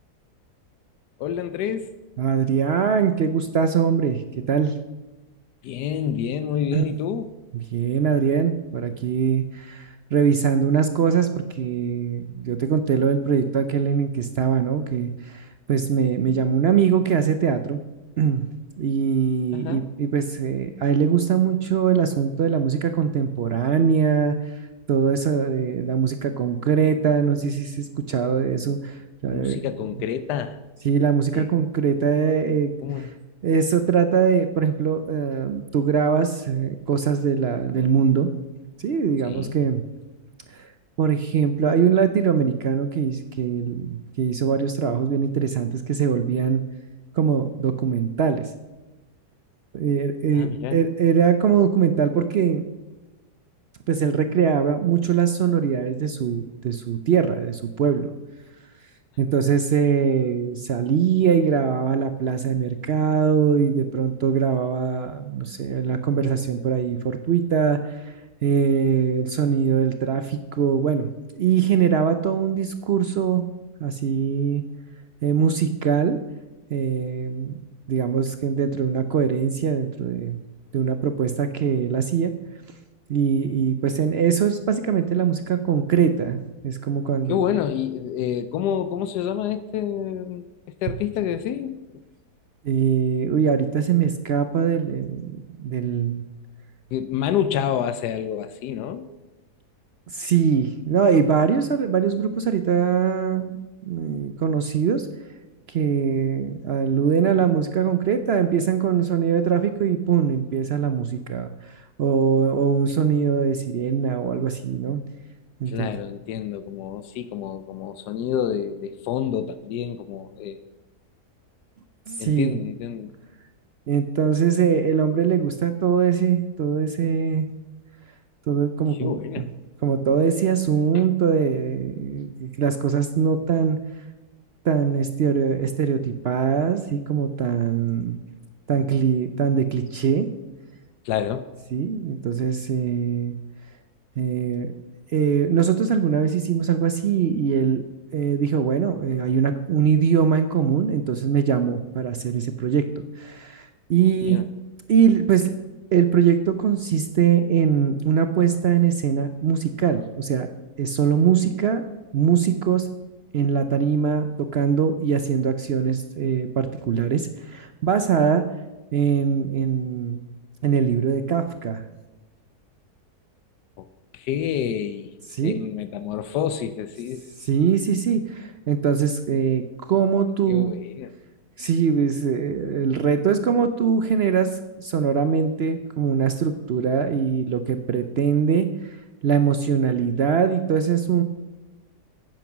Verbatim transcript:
Hola Andrés, Adrián, qué gustazo, hombre. ¿Qué tal? bien, bien, muy bien. ¿Y tú? Bien, Adrián, por aquí revisando unas cosas porque yo te conté lo del proyecto aquel en el que estaba, ¿no? Que pues me, me llamó un amigo que hace teatro y, Ajá. y- y, pues eh, a él le gusta mucho el asunto de la música contemporánea, todo eso de la música concreta, no sé si has escuchado de eso. Música concreta. Sí, la música ¿Qué? concreta, eh, ¿Cómo es? eso trata de, por ejemplo, eh, tú grabas eh, cosas de la- del mundo, sí, digamos Sí. que, por ejemplo, hay un latinoamericano que, hizo- que, que hizo varios trabajos bien interesantes que se volvían como documentales. Eh, Ah, eh, mira. er- era como documental porque pues él recreaba mucho las sonoridades de su, de su tierra, de su pueblo. Entonces eh, salía y grababa la plaza de mercado y de pronto grababa, no sé, la conversación por ahí fortuita, eh, el sonido del tráfico, bueno, y generaba todo un discurso así eh, musical, eh, digamos que dentro de una coherencia, dentro de, de una propuesta que él hacía. Y, y, pues en eso es básicamente la música concreta, es como Qué cuando... bueno. ¿Y eh, cómo, cómo se llama este, este artista que decís? Eh, uy, ahorita se me escapa del, del... Que Manu Chao hace algo así, ¿no? Sí, no, hay varios, varios grupos ahorita eh, conocidos que aluden a la música concreta, empiezan con el sonido de tráfico y pum, empieza la música, o, o un sonido de sirena o algo así, ¿no? Entonces, Claro, entiendo. Como, sí, como, como sonido de, de fondo también, como... eh, entiendo, sí, entiendo. entonces eh, el hombre le gusta todo ese, todo ese todo Qué como, bueno. como todo ese asunto de las cosas no tan, tan estereo- estereotipadas y como tan, tan, cli- tan de cliché, Claro. ¿sí? Entonces, eh, eh, eh, nosotros alguna vez hicimos algo así y él eh, dijo, bueno, eh, hay una- un idioma en común, entonces me llamó para hacer ese proyecto. Ah, mira. Y, y pues el proyecto consiste en una puesta en escena musical, o sea, es solo música, músicos en la tarima tocando y haciendo acciones eh, particulares basada en, en, en el libro de Kafka, Ok. En ¿sí? Metamorfosis, decís. Sí, sí, sí. Entonces, eh, ¿cómo Qué tú... bueno. Sí, pues, eh, el reto es cómo tú generas sonoramente como una estructura y lo que pretende la emocionalidad y todo ese asunto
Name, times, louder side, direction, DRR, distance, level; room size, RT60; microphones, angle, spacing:
voice 1, 1.2-1.9 5.6-7.3 19.5-19.8 29.3-30.6 31.3-31.5 32.8-33.1 39.2-39.6 50.3-50.8 87.3-90.5 90.8-91.8 96.9-99.1 115.7-120.6 122.2-123.1 129.0-129.5 130.9-131.0 141.0-141.5 154.3-154.5 173.8-173.9 174.1-175.1 175.4-177.2 180.0-180.1 180.5-181.1, left 9 dB, 85° left, 12 dB, 1.2 m, -28 dB
voice 2, 2.2-4.7 6.7-6.8 7.7-17.8 18.2-18.5 18.8-24.5 24.9-29.6 30.8-32.7 33.0-33.1 33.4-38.3 38.8-39.8 40.5-40.7 41.0-46.6 47.2-48.5 49.7-52.6 53.9-58.1 59.2-68.1 68.4-73.5 73.8-74.6 75.2-76.2 76.7-77.6 77.9-80.4 80.7-82.3 83.1-87.4 92.6-96.2 100.1-103.6 103.8-105.1 105.7-115.0 115.6-115.9 122.1-122.6 123.9-127.5 128.5-129.5 129.8-133.8 134.6-138.2 138.7-140.3 141.7-143.3 144.2-144.7 145.1-147.8 148.1-152.9 153.2-154.4 154.9-155.5 155.9-160.5 160.8-161.8 162.1-162.9 163.3-168.4 168.9-170.2 170.6-171.8 175.3-175.6 177.4-180.7 181.6-189.0 189.2-191.2, right 7 dB, 70° right, 9 dB, 0.6 m, -22 dB
10.5 x 9.1 x 6.0 m, 1.1 s
omnidirectional pair, 1.7 m